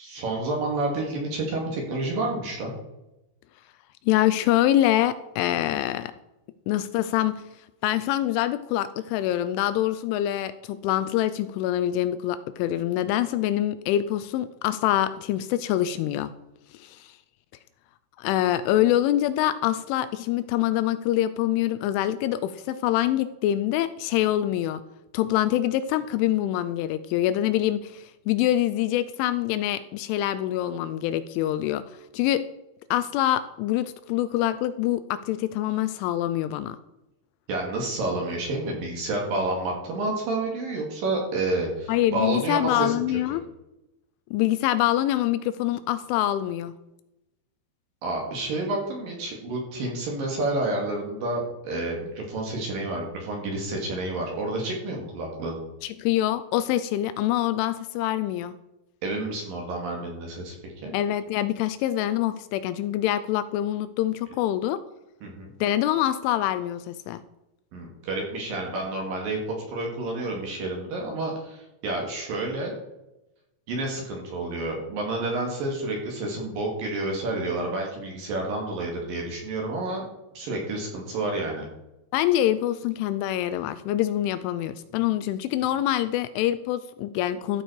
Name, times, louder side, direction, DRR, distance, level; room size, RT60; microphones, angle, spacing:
voice 1, 0.0-2.7 37.5-42.9 48.0-55.6 59.0-60.9 65.2-65.5 67.7-72.7 73.7-80.0 80.3-81.7, right 2 dB, 55° right, 0 dB, 3.0 m, -29 dB
voice 2, 4.1-6.1 6.7-16.3 16.7-17.2 18.2-24.8 25.1-32.4 32.9-36.8 41.9-43.4 44.3-46.8 55.8-58.6 60.9-64.8 65.6-67.2 82.1-87.6, left 13 dB, 85° left, 12 dB, 2.9 m, -25 dB
14.5 x 6.3 x 4.5 m, 0.93 s
omnidirectional pair, 5.7 m